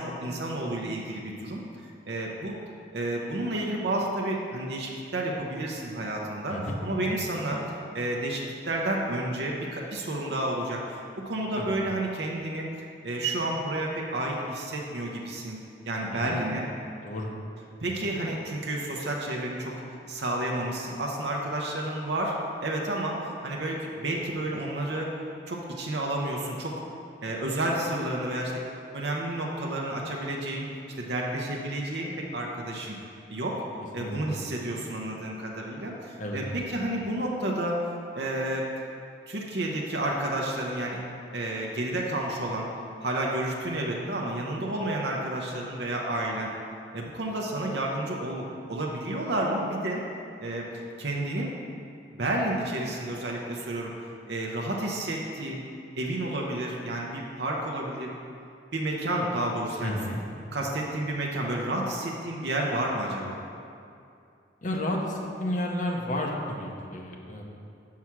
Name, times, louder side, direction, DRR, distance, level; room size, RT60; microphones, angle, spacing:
voice 1, 0.0-2.5 2.9-7.6 7.9-11.0 11.2-12.7 13.0-15.6 15.8-16.7 17.8-19.7 20.1-22.3 22.6-25.1 25.5-26.8 27.2-28.6 28.9-30.7 31.0-33.0 33.3-33.6 33.9-37.8 38.1-38.7 39.3-41.0 41.3-42.7 43.0-46.5 46.9-50.0 50.4-51.5 52.1-53.9 54.3-55.6 56.0-58.1 58.7-60.0 60.5-63.4, right 1 dB, 65° right, -2 dB, 0.7 m, -30 dB
voice 2, 34.0-34.4 36.2-36.4 59.8-60.2 64.6-67.4, left 1 dB, 45° left, 0 dB, 0.8 m, -31 dB
5.8 x 4.8 x 5.9 m, 2.5 s
head